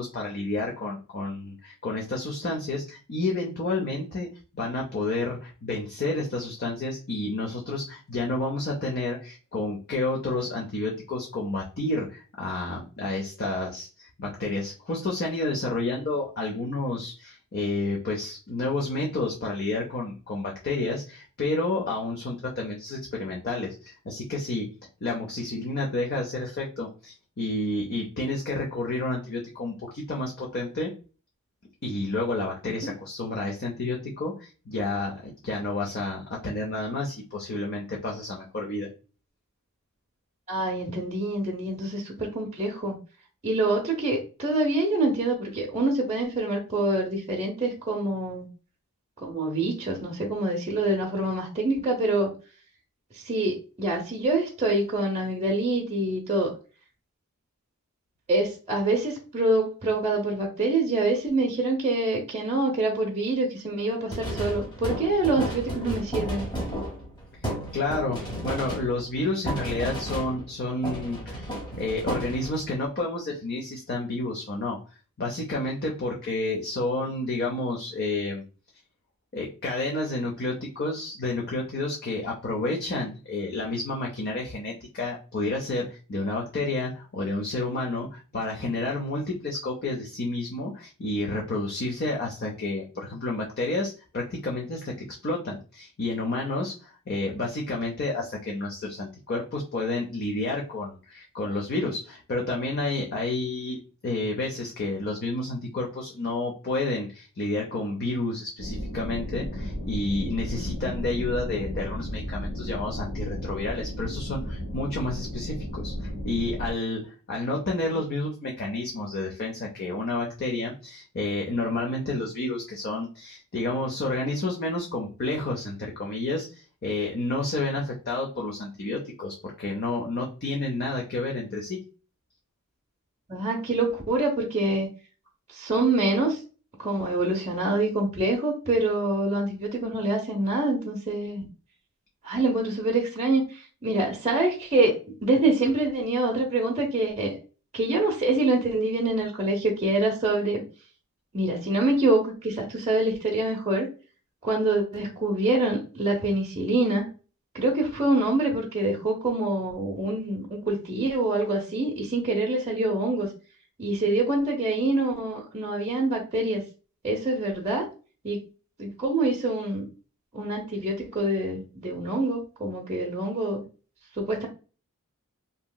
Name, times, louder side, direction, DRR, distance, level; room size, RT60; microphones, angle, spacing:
voice 1, 0.0-4.3 4.5-24.7 25.0-30.9 31.8-38.9 67.7-74.8 75.2-78.4 79.3-103.8 104.0-131.8, left 2 dB, 45° left, -1 dB, 0.5 m, -30 dB
voice 2, 40.5-43.0 43.4-48.5 49.2-52.3 53.1-56.5 58.3-66.5 133.3-134.9 135.5-136.4 136.8-141.5 142.2-147.3 147.7-150.6 151.3-153.9 154.4-157.1 157.5-163.3 163.8-166.6 167.0-167.9 168.2-168.4 168.8-169.9 170.3-173.6 174.2-174.5, right 2 dB, 30° right, 0 dB, 0.6 m, -25 dB
sound 1, 64.1-70.6 70.8-72.7, equal, 20° left, 0.8 m, -33 dB
sound 2, 108.6-116.7, equal, 65° left, 1.1 m, -34 dB
2.9 x 2.7 x 2.2 m, 0.34 s
head